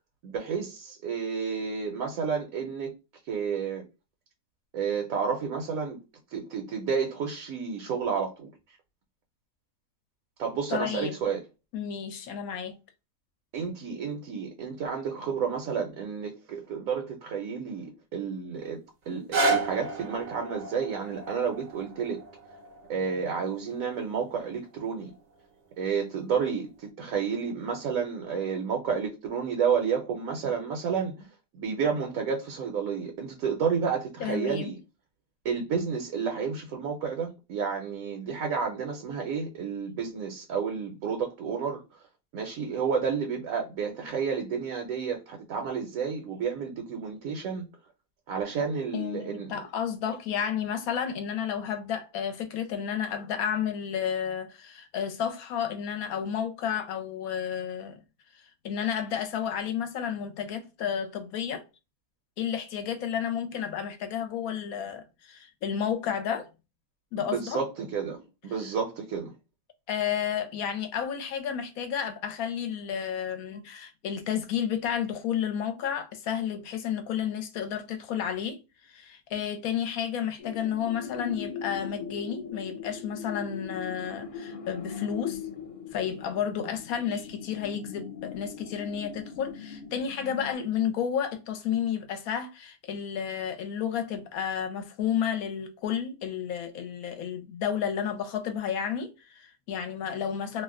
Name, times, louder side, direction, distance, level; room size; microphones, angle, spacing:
voice 1, 0.2-2.9 3.3-3.8 4.7-6.0 6.3-8.5 10.4-11.4 13.5-18.8 19.1-22.2 22.9-25.1 25.8-31.3 31.5-34.8 35.4-41.8 42.3-47.7 48.3-49.6 67.2-69.3, right 6 dB, 70° right, 1.0 m, -31 dB
voice 2, 10.7-11.1 11.7-12.8 34.2-34.7 48.9-58.0 58.6-61.6 62.4-66.5 67.1-67.6 69.9-78.6 78.9-85.4 85.9-100.6, left 8 dB, 80° left, 1.0 m, -31 dB
sound 1, 19.0-25.1 25.8-25.9, right 3 dB, 45° right, 0.5 m, -33 dB
sound 2, 80.4-90.5, left 7 dB, 55° left, 0.6 m, -40 dB
2.6 x 2.1 x 3.5 m
omnidirectional pair, 1.5 m